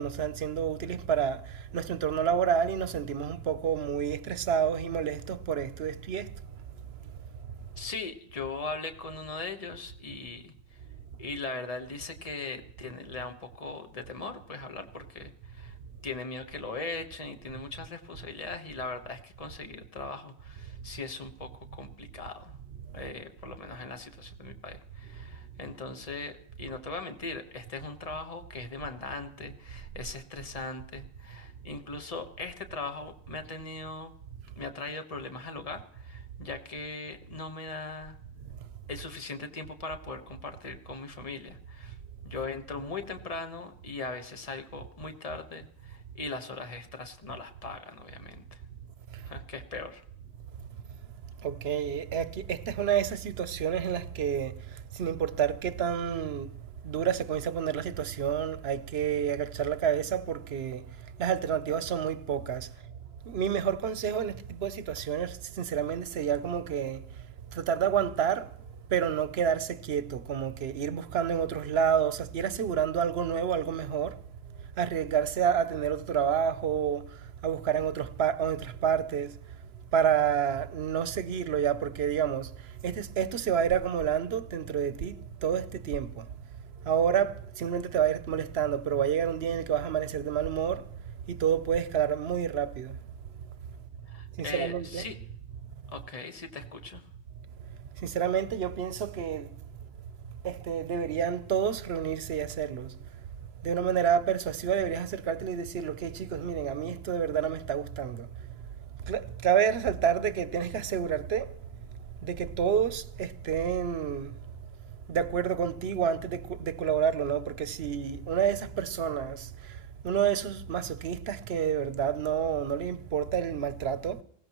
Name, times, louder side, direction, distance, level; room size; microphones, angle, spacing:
voice 1, 0.0-6.3 49.1-49.2 51.4-56.5 56.8-60.9 61.2-62.7 63.2-67.1 67.5-68.5 68.9-74.2 74.8-79.3 79.9-86.3 86.8-90.9 91.3-93.0 94.4-95.1 98.0-99.5 100.4-102.9 103.6-108.3 109.0-111.5 112.2-114.3 115.1-124.2, right 8 dB, 70° right, 0.9 m, -29 dB
voice 2, 7.8-10.8 11.2-15.8 16.0-22.6 22.9-34.1 34.6-38.2 38.9-42.0 42.2-48.6 49.2-50.0 94.1-95.2 95.9-97.0, left 3 dB, 35° left, 1.2 m, -39 dB
19.5 x 17.0 x 3.0 m
omnidirectional pair, 1.1 m